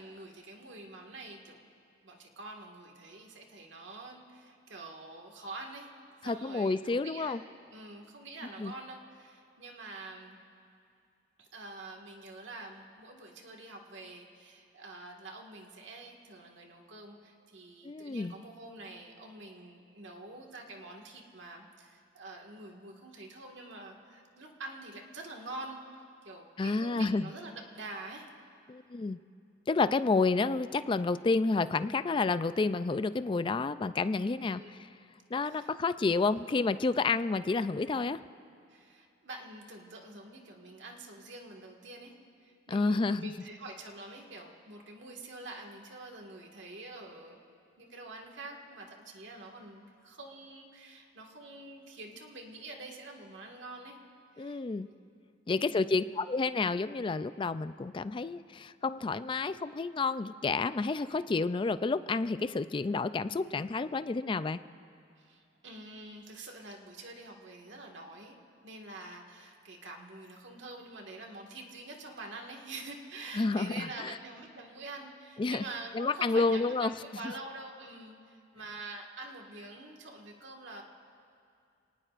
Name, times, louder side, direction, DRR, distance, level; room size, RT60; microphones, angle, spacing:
voice 1, 0.0-1.6 2.0-5.9 6.2-7.5 7.7-10.4 11.4-25.8 26.2-28.3 34.4-34.8 35.4-35.7 38.7-47.4 47.8-54.0 54.3-54.6 55.5-55.9 65.2-68.4 68.6-80.8, right 2 dB, 70° right, 1 dB, 1.8 m, -46 dB
voice 2, 6.2-7.4 8.6-8.7 17.8-18.3 26.6-27.3 28.7-29.2 29.7-34.6 35.3-38.2 42.7-43.3 54.4-54.9 55.5-64.6 73.3-74.1 75.4-75.7 75.9-76.9 77.2-77.3, left 3 dB, 25° left, 13 dB, 0.3 m, -30 dB
26.5 x 19.0 x 2.5 m, 2.4 s
head